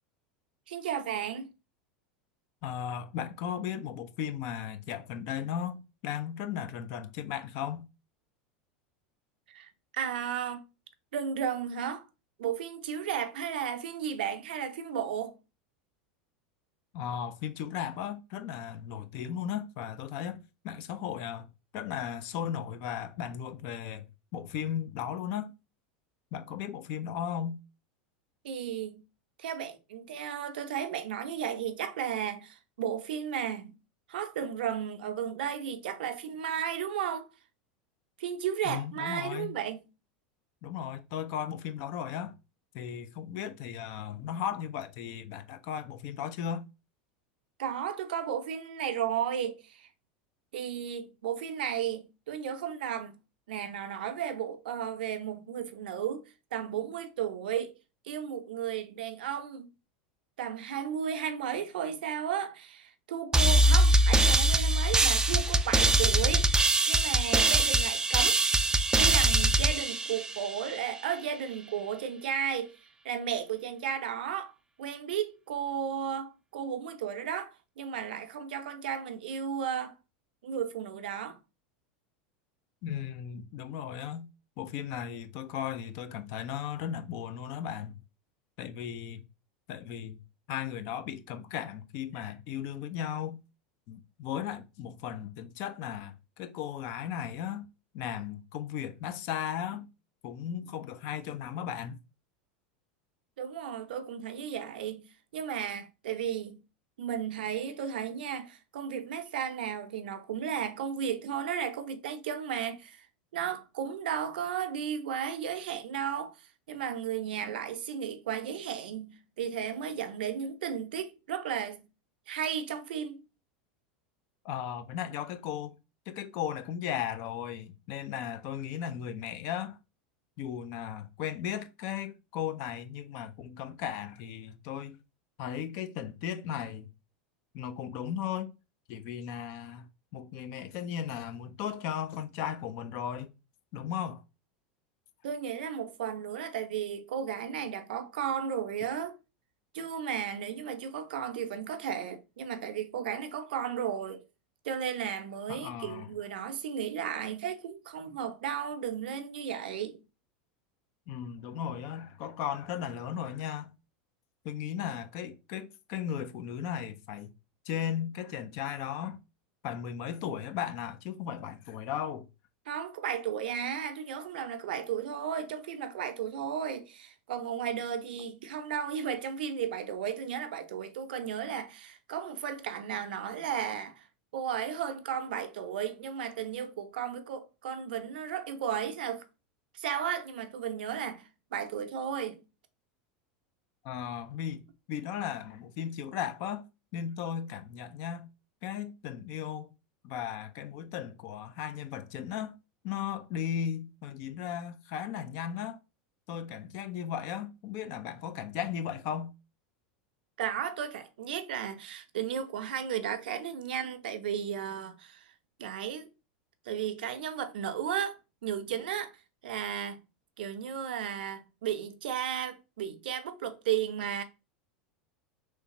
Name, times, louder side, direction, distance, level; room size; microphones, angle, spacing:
voice 1, 0.7-1.5 9.5-10.7 11.1-12.1 12.4-15.4 28.4-29.0 29.4-33.7 34.1-37.3 38.2-39.8 47.6-49.9 50.5-53.2 53.5-57.8 58.0-59.7 60.4-68.4 69.0-72.8 73.0-74.5 74.8-79.9 80.4-81.4 103.4-105.1 105.3-106.6 107.0-113.1 113.3-121.9 122.3-123.2 145.2-149.1 149.7-154.2 154.6-160.0 172.7-184.1 184.3-189.3 189.7-192.4 210.4-215.2 215.6-216.1 216.7-219.1 219.4-220.0 220.4-224.2, right 8 dB, 75° right, 0.5 m, -34 dB
voice 2, 2.6-7.9 16.9-21.5 21.7-24.1 24.3-25.5 26.3-27.6 38.6-39.5 40.6-42.4 42.7-46.6 82.8-84.3 84.6-88.0 88.6-89.3 89.7-90.2 90.5-93.4 93.9-97.7 97.9-99.9 100.2-102.0 124.4-125.7 126.1-129.8 130.4-135.0 135.4-136.9 137.5-138.5 138.9-143.3 143.7-144.2 155.5-156.1 161.1-163.7 164.4-167.3 167.7-169.2 169.6-172.3 193.8-194.6 194.9-196.7 196.9-198.3 198.6-199.7 200.0-202.6 202.8-205.8 206.3-209.3, left 9 dB, 55° left, 0.5 m, -36 dB
sound 1, 63.3-70.8, right 1 dB, 15° right, 0.3 m, -23 dB
3.2 x 3.0 x 2.8 m
hypercardioid pair, 90°, 5 cm